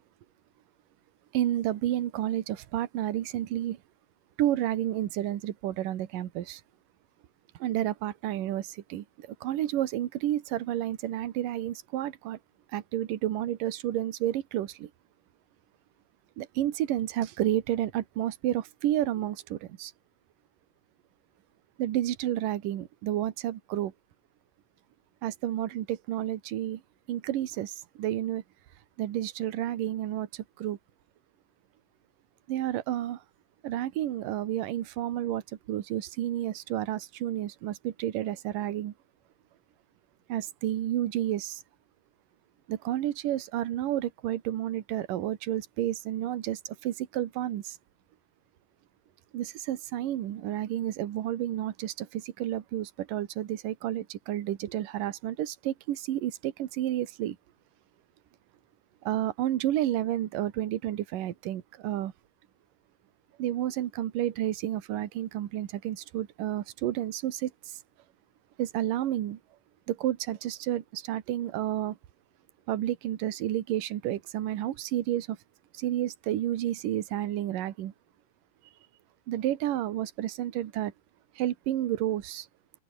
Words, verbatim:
In the B N College of Patna, recently two ragging incidents reported on the campus. Under a Patna University, the college was increased surveillance and anti-ragging squad squad activity to monitor students very closely. The incidents have created an atmosphere of fear among students. The digital ragging, the WhatsApp group, as the modern technology increases, the uni- the digital ragging and WhatsApp group, they are uh, ragging uh, via informal WhatsApp groups. Your seniors to harass juniors must be treated as a ragging, as the U G S. The colleges are now required to monitor a virtual space and not just a physical ones. This is a sign ragging is evolving, not just a physical abuse but also the psychological digital harassment is taking se- is taken seriously. Uh, on July eleventh, uh, twenty twenty-five, I think uh, there was a complaint raising of ragging complaints against stud- uh, students who sits is alarming. The court suggested starting a public interest litigation to examine how serious of serious the U G C is handling ragging. The data was presented that helping rose.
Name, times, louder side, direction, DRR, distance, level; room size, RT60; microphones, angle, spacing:
voice 1, 1.3-3.8 4.4-6.6 7.6-12.4 12.7-14.9 16.4-19.9 21.8-23.9 25.2-26.8 27.1-28.4 29.0-30.8 32.5-33.2 33.6-35.4 35.7-38.9 40.3-41.6 42.7-47.8 49.3-57.4 59.0-62.1 63.4-67.8 68.6-69.4 69.9-72.0 72.7-75.4 75.7-77.9 79.3-80.9 81.4-82.5, right 12 dB, 75° right, 3.0 m, -31 dB
open air
omnidirectional pair, 3.9 m